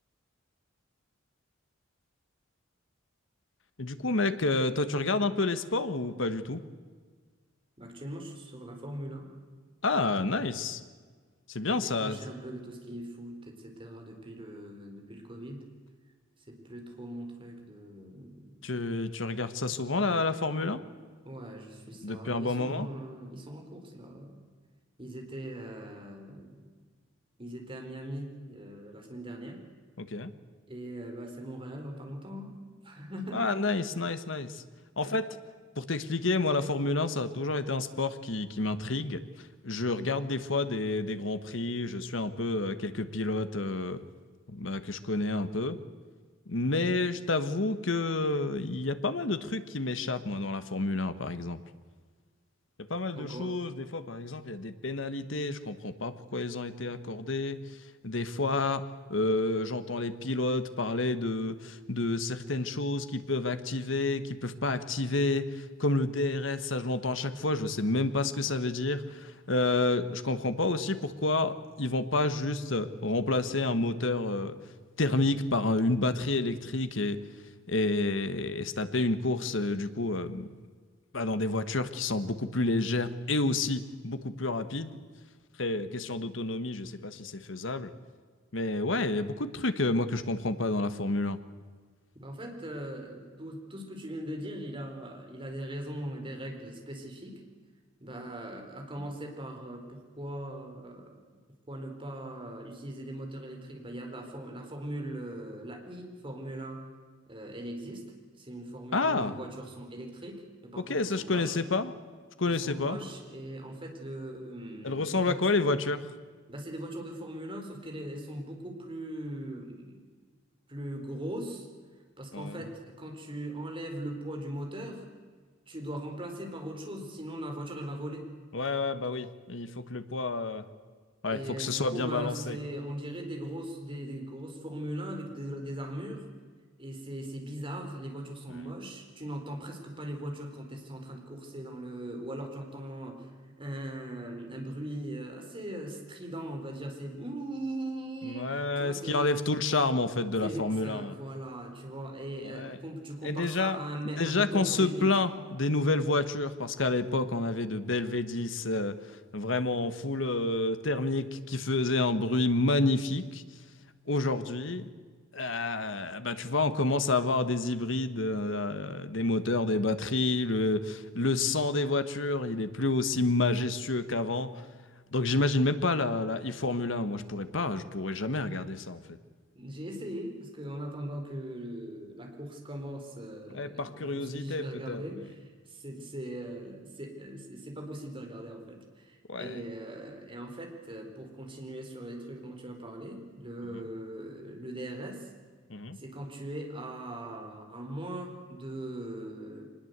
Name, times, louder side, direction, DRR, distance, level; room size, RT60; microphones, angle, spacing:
voice 1, 3.8-6.6 9.8-10.8 11.5-12.2 18.6-20.8 22.0-22.9 30.0-30.3 33.3-34.6 35.0-35.3 35.8-44.0 44.5-45.8 46.5-51.6 52.9-57.6 58.0-74.5 75.0-77.2 77.7-80.5 81.1-85.0 85.6-87.9 88.5-91.4 108.9-109.3 110.8-111.9 112.4-113.0 114.8-116.0 122.3-122.7 128.5-130.6 131.2-132.6 138.5-138.6 148.2-151.1 152.4-152.8 153.2-153.8 154.2-163.4 164.1-164.9 165.3-174.6 175.1-179.2 183.5-185.2 189.3-189.6 193.7-193.8 195.7-196.0, left 2 dB, 75° left, 11 dB, 1.3 m, -29 dB
voice 2, 7.8-9.3 11.6-15.6 16.5-18.5 21.2-24.4 25.0-26.6 27.4-29.6 30.7-32.5 32.8-33.5 35.0-35.2 53.1-53.5 92.2-97.4 98.0-101.1 101.7-106.8 107.3-111.6 112.4-115.4 116.5-120.1 120.7-121.7 122.2-125.0 125.7-128.3 131.3-136.2 136.8-143.3 143.6-149.3 150.4-155.1 179.5-195.3 196.0-199.7, right 1 dB, 25° right, 3 dB, 4.2 m, -40 dB
24.5 x 20.5 x 8.1 m, 1.5 s
head